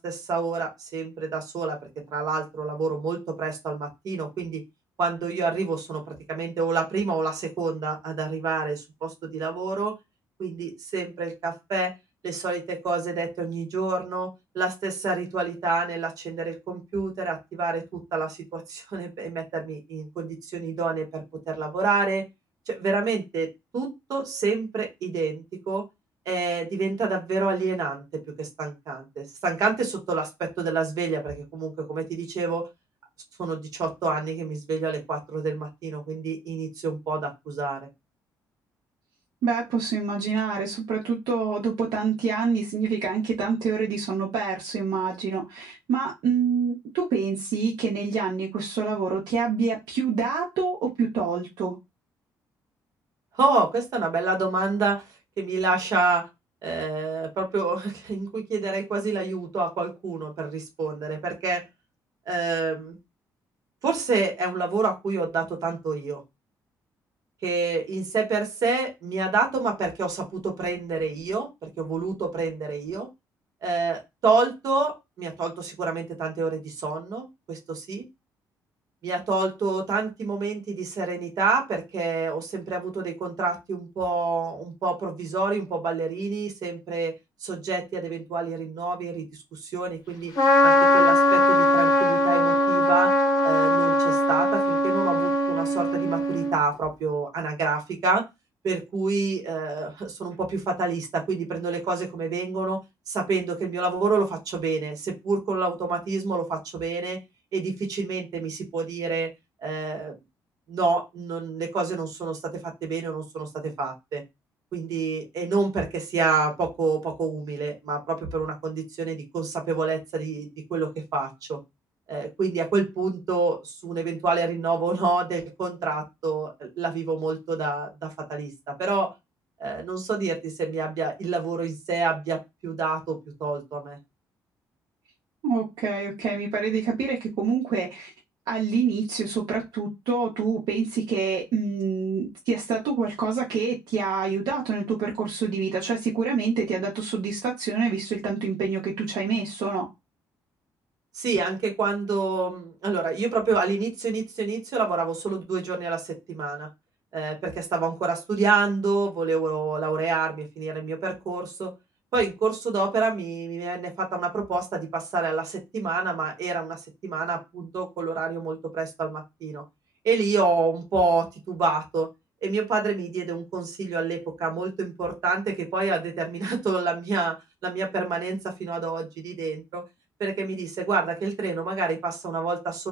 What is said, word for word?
stessa ora, sempre da sola, perché tra l'altro lavoro molto presto al mattino, quindi quando io arrivo sono praticamente o la prima o la seconda ad arrivare sul posto di lavoro, quindi sempre il caffè, le solite cose dette ogni giorno, la stessa ritualità nell'accendere il computer, attivare tutta la situazione e mettermi in condizioni idonee per poter lavorare, cioè veramente tutto sempre identico, ehm, diventa davvero alienante più che stancante. Stancante sotto l'aspetto della sveglia, perché comunque come ti dicevo sono diciotto anni che mi sveglio alle quattro del mattino, quindi inizio un po' ad accusare. Beh, posso immaginare, soprattutto dopo tanti anni significa anche tante ore di sonno perso, immagino. Ma, mhmm, tu pensi che negli anni questo lavoro ti abbia più dato o più tolto? Oh, questa è una bella domanda che mi lascia, ehm, proprio in cui chiederei quasi l'aiuto a qualcuno per rispondere, perché, ehm, forse è un lavoro a cui ho dato tanto io. Che in sé per sé mi ha dato, ma perché ho saputo prendere io, perché ho voluto prendere io. Ehm, tolto mi ha tolto sicuramente tante ore di sonno, questo sì. Mi ha tolto tanti momenti di serenità, perché ho sempre avuto dei contratti un po' un po' provvisori, un po' ballerini, sempre soggetti ad eventuali rinnovi e ridiscussioni, quindi anche quell'aspetto di tranquillità emotiva, ehm, non c'è stata finché non ho avuto una sorta di maturità proprio anagrafica, per cui, ehm, sono un po' più fatalista, quindi prendo le cose come vengono, sapendo che il mio lavoro lo faccio bene, seppur con l'automatismo lo faccio bene e difficilmente mi si può dire, ehm: "No, non le cose non sono state fatte bene o non sono state fatte". Quindi e non perché sia poco poco umile, ma proprio per una condizione di consapevolezza di di quello che faccio. Ehm, quindi a quel punto su un eventuale rinnovo o no del contratto, uhm, la vivo molto da da fatalista. Però, ehm, non so dirti se mi abbia il lavoro in sé abbia più dato o più tolto a me. Okay, okay, mi pare di capire che comunque all'inizio soprattutto tu pensi che, mhmm, sia stato qualcosa che ti ha aiutato nel tuo percorso di vita, cioè sicuramente ti ha dato soddisfazione visto il tanto impegno che tu ci hai messo, no? Sì, anche quando mhmm, allora io proprio all'inizio, inizio, inizio lavoravo solo due giorni alla settimana, ehm, perché stavo ancora studiando, volevo laurearmi e finire il mio percorso. Poi in corso d'opera mi mi venne fatta una proposta di passare alla settimana, ma era una settimana appunto con l'orario molto presto al mattino e lì ho un po' titubato e mio padre mi diede un consiglio all'epoca molto importante che poi ha determinato la mia la mia permanenza fino ad oggi lì dentro, perché mi disse: "Guarda che il treno magari passa una volta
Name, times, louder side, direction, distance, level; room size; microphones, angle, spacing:
voice 1, 0.0-1.8 2.1-4.6 5.0-9.9 10.4-11.9 12.2-22.2 22.7-25.8 26.3-32.7 33.4-37.8 53.4-55.0 55.4-56.3 56.6-61.6 62.3-63.0 63.8-66.2 67.4-73.1 73.6-78.0 79.0-87.1 87.4-89.3 89.5-90.3 90.6-93.1 93.4-98.3 98.6-102.8 103.1-107.2 107.5-109.3 109.6-110.1 110.7-114.2 114.7-121.6 122.1-129.1 129.6-134.0 151.1-156.7 157.1-161.7 162.1-169.6 170.0-172.1 172.4-177.4 177.6-179.8 180.2-182.9, right 4 dB, 55° right, 0.9 m, -28 dB
voice 2, 39.4-51.8 135.4-138.1 138.5-149.9, right 5 dB, 75° right, 0.6 m, -27 dB
Trumpet, 90.3-96.6, left 1 dB, 65° left, 0.9 m, -20 dB
2.7 x 2.1 x 2.3 m
cardioid pair, 145°, 7 cm